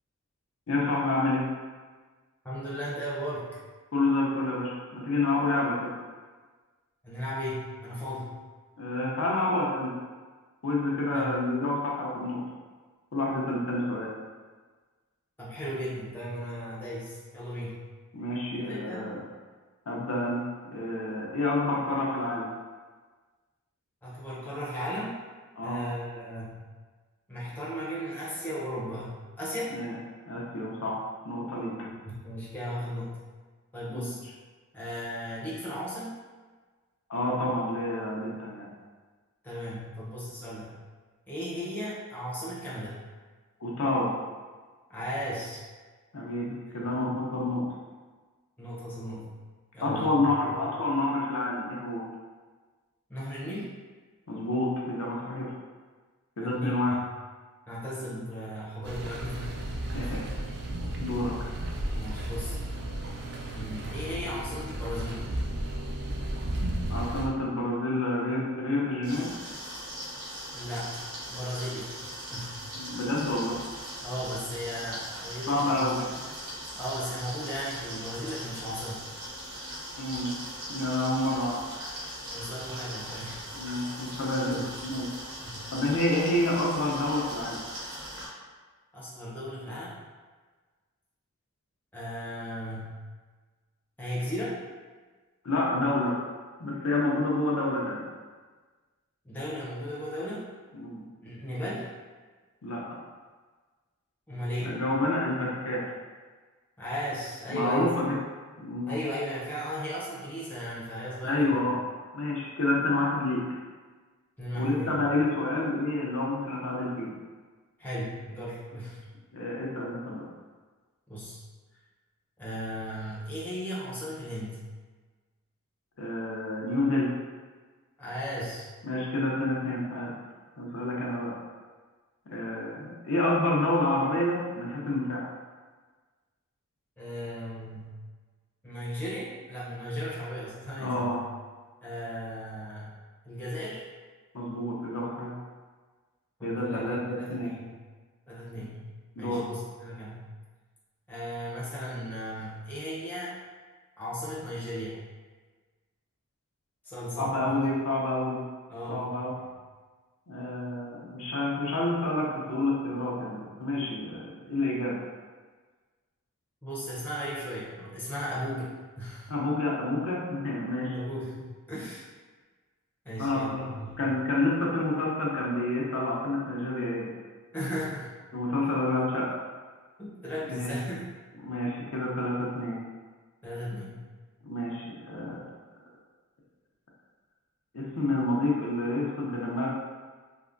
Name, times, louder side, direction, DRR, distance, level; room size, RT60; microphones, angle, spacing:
voice 1, 0.7-1.5 3.9-5.9 8.8-9.9 10.6-12.4 13.1-14.1 18.1-19.2 19.9-22.5 25.6-25.8 29.7-30.0 30.2-31.0 31.2-31.7 33.9-34.1 37.1-38.7 43.6-44.1 46.1-47.6 49.8-52.0 54.3-55.5 56.4-57.0 59.9-60.2 61.0-61.3 66.9-69.3 72.7-73.6 75.5-76.1 80.0-80.3 80.7-81.6 83.5-85.1 85.7-87.6 95.4-96.2 96.6-98.0 100.7-101.0 102.6-102.8 104.6-105.8 107.5-108.2 108.6-108.9 111.2-111.7 112.1-113.4 114.5-117.1 119.3-120.2 126.0-127.1 128.8-130.1 130.6-131.3 132.3-135.2 140.8-141.2 144.3-145.3 146.4-147.5 149.2-149.5 157.2-158.4 158.9-159.3 160.3-164.9 169.3-171.0 173.2-173.7 174.0-177.1 178.3-179.3 180.5-180.7 181.4-182.8 184.4-185.4 187.7-189.7, left 2 dB, 80° left, -3 dB, 0.6 m, -29 dB
voice 2, 2.4-3.6 7.0-8.4 11.1-11.3 15.4-17.8 18.6-19.1 24.0-25.1 25.6-26.6 27.3-29.8 31.8-33.2 33.7-34.2 34.7-36.1 39.4-40.7 41.3-43.0 44.9-45.6 46.8-47.0 48.6-49.3 49.7-50.2 50.5-50.6 53.1-53.7 56.4-57.0 57.7-59.5 60.0-60.1 61.9-62.6 63.5-65.3 70.5-72.0 72.3-72.6 74.0-76.2 76.7-79.0 82.3-83.4 84.4-84.8 85.4-85.7 88.9-90.0 91.9-93.0 94.0-94.6 99.2-100.4 101.2-101.9 104.3-104.8 106.8-108.1 108.9-111.6 114.4-115.0 117.8-119.0 121.1-121.4 122.4-124.6 128.0-128.7 137.0-138.0 138.6-141.2 141.8-142.9 143.2-143.8 146.4-146.9 147.2-147.7 148.3-148.9 149.2-150.3 151.1-153.4 154.0-155.0 156.8-157.5 158.7-159.1 159.4-159.5 166.6-168.7 169.0-169.3 170.9-172.0 173.0-174.0 177.5-178.1 180.0-181.0 183.4-184.0, equal, 10° left, -8 dB, 0.6 m, -36 dB
sound 1, 58.8-67.3, right 1 dB, 50° right, 0.4 m, -34 dB
sound 2, 69.0-88.3, equal, 90° right, 1.0 m, -40 dB
3.4 x 2.1 x 2.5 m, 1.4 s
head